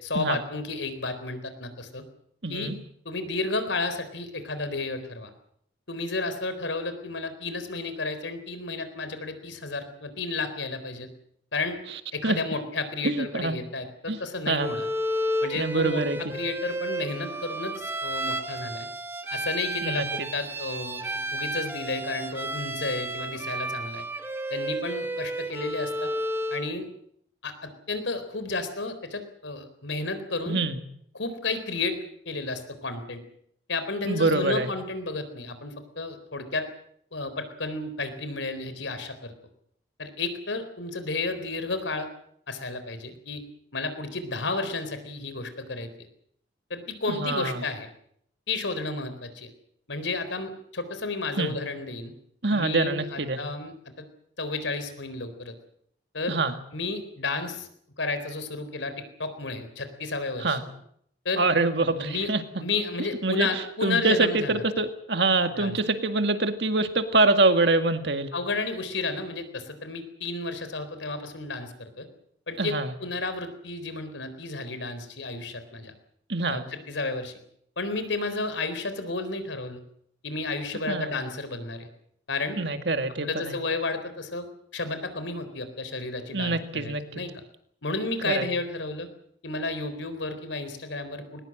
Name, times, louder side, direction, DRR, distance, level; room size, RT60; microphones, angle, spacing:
voice 1, 0.0-2.0 2.5-2.7 3.1-5.3 5.9-11.1 11.5-11.8 12.1-14.9 15.4-18.9 19.3-24.0 24.5-26.1 26.5-26.9 27.4-30.6 31.1-32.0 32.3-33.2 33.7-36.7 37.1-39.3 40.0-42.1 42.5-43.4 43.7-45.9 46.7-47.9 48.5-49.5 49.9-52.1 52.5-54.1 54.4-55.5 56.1-56.4 56.7-57.7 58.0-58.9 59.2-60.6 61.2-61.4 61.9-62.3 62.6-64.6 65.5-65.8 68.3-72.1 72.5-75.9 76.5-77.3 77.8-79.8 80.2-81.9 82.3-82.6 83.2-84.5 84.7-87.3 87.8-89.1 89.4-91.4, left 3 dB, 80° left, 10 dB, 4.0 m, -32 dB
voice 2, 2.4-2.8 11.9-12.4 13.0-13.6 14.1-14.2 14.5-14.7 15.6-16.3 19.8-20.3 30.5-30.8 34.1-34.7 47.1-47.6 51.4-51.5 52.4-53.4 56.3-56.5 60.4-60.6 61.4-62.4 63.2-68.3 72.6-72.9 76.3-76.6 80.9-81.1 82.6-83.6 86.3-87.2 88.2-88.5, right 3 dB, 60° right, 7 dB, 2.0 m, -25 dB
Bowed string instrument, 14.6-26.7, right 1 dB, 10° right, 2.0 m, -32 dB
21.0 x 20.5 x 7.8 m, 0.70 s
head